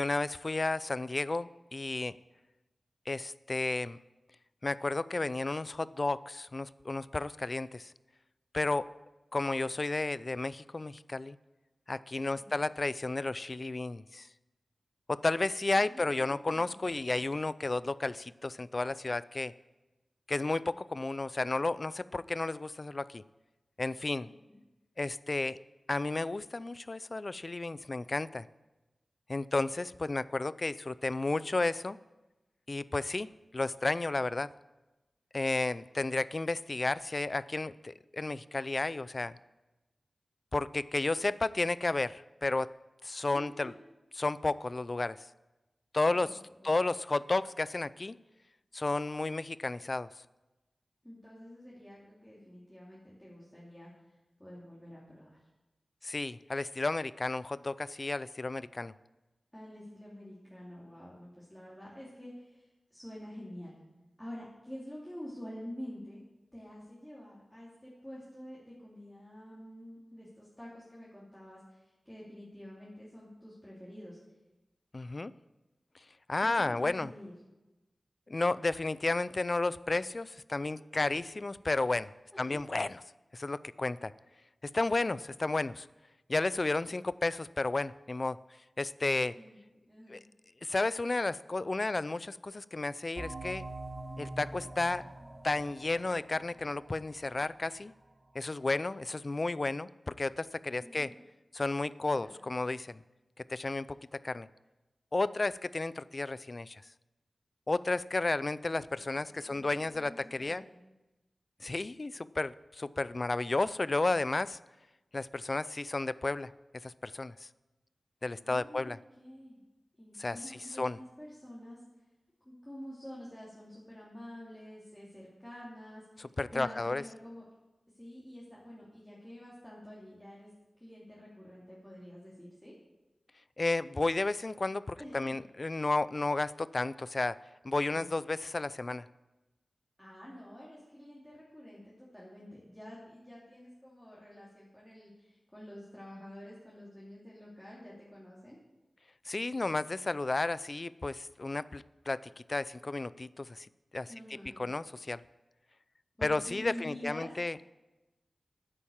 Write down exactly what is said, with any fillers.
Una vez fui a San Diego y, este, me acuerdo que venían unos hot dogs, unos unos perros calientes, pero como yo soy de de México, Mexicali, aquí no está la tradición de los chili beans. O tal vez sí hay, pero yo no conozco, y hay uno que dos localcitos en toda la ciudad que que es muy poco común, o sea, no lo no sé por qué no les gusta hacerlo aquí. En fin, este, a mí me gusta mucho eso de los chili beans, me encanta. Entonces, pues, me acuerdo que disfruté mucho eso y, pues sí, lo extraño, la verdad. Eh, tendría que investigar si hay aquí en te en Mexicali hay, o sea, porque que yo sepa tiene que haber, pero son te son pocos los lugares. Todos los todos los hot dogs que hacen aquí son muy mexicanizados. Entonces, eso sería algo que definitivamente te gustaría poder volver a probar. Sí, al estilo americano, un hot dog así al estilo americano. Al estilo americano, guau, no, pues la verdad es que suena genial. Ahora, ¿qué es lo que usualmente te hace llevar a este puesto de, de comida, mm, de estos tacos que me contabas, que definitivamente son tus preferidos? Ujú. ¿Qué te Ah, hace bueno. seguir? No, definitivamente no los precios, están bien carísimos, pero bueno, están bien buenos, eso es lo que cuenta. Están buenos, están buenos. Ya le subieron cinco pesos, pero bueno, ni modo. Este, Ajá. eh, ¿sabes? Una de las co una de las muchas cosas que me hace ir es que el taco está tan lleno de carne que no lo puedes ni cerrar casi. Eso es bueno, eso es muy bueno, porque hay otras taquerías Ujú. que son muy codos, como dicen, que te echan bien poquita carne. Otra es que tienen tortillas recién hechas. Otra es que realmente las personas que son dueñas de la Suena súper taquería bien. sí, súper súper maravilloso, y luego además las personas sí son de Puebla, esas personas, del estado de Ah, Puebla, okey. ¿Y o sea, cómo sí y son. estas personas co cómo son? O sea, ¿son superamables, eh, cercanas? Súper ¿Te das cuenta trabajadores. como sí? Y está bueno, y ya que vas tanto allí, ya eres cliente recurrente, podrías decir, ¿sí? Eh, voy de vez en cuando porque también, eh, no no gasto tanto, o sea, voy unas dos veces a la semana. Ah, no, eres cliente recurrente totalmente. Ya y ya tienes como relación con el con los trabajadores, con los dueños del local, ¿ya te conocen? Sí, nomás de saludar así, pues, una pl platiquita de cinco minutitos, así así típico, Ajá. ¿no?, social. Pero Bueno, sí, ¿y dirías definitivamente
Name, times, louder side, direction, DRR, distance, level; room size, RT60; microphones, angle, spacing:
voice 1, 0.0-2.1 3.1-4.0 4.6-7.9 8.5-8.8 9.3-11.4 11.9-14.3 15.1-19.5 20.3-23.2 23.8-24.3 25.0-25.6 25.9-28.5 29.3-32.0 32.7-33.3 33.5-34.5 35.3-39.4 40.5-42.7 43.0-43.7 44.2-45.2 45.9-48.2 48.7-50.1 56.0-58.9 74.9-75.3 76.3-77.1 78.3-82.1 82.4-83.0 83.3-84.1 84.7-85.9 86.3-88.4 88.8-89.3 90.1-90.2 90.6-93.6 94.2-95.0 95.4-97.9 98.3-101.1 101.5-103.0 103.5-104.5 105.1-106.8 107.7-110.6 111.6-114.6 115.1-116.5 116.8-117.5 118.2-119.0 120.2-121.0 126.4-127.0 133.6-137.4 137.6-139.1 149.3-153.7 153.9-154.1 154.6-155.2 156.2-157.6, left 2 dB, 45° left, 18 dB, 0.4 m, -32 dB
voice 2, 15.8-16.9 24.3-24.6 43.3-43.7 46.1-46.8 51.0-55.4 59.5-63.8 64.2-66.2 66.5-74.2 76.4-77.3 82.3-82.6 89.3-89.6 89.9-90.2 100.8-101.2 102.1-102.4 108.9-109.7 109.9-110.8 118.4-119.6 120.0-121.8 122.4-127.4 128.0-130.5 130.8-132.7 135.0-135.3 137.9-138.2 140.0-148.6 154.1-154.6 156.2-157.3, equal, 10° left, -7 dB, 3.1 m, -48 dB
sound 1, 93.2-98.4, right 2 dB, 55° right, 2.6 m, -45 dB
9.9 x 8.6 x 7.3 m, 1.1 s
wide cardioid pair, 65°, 0 cm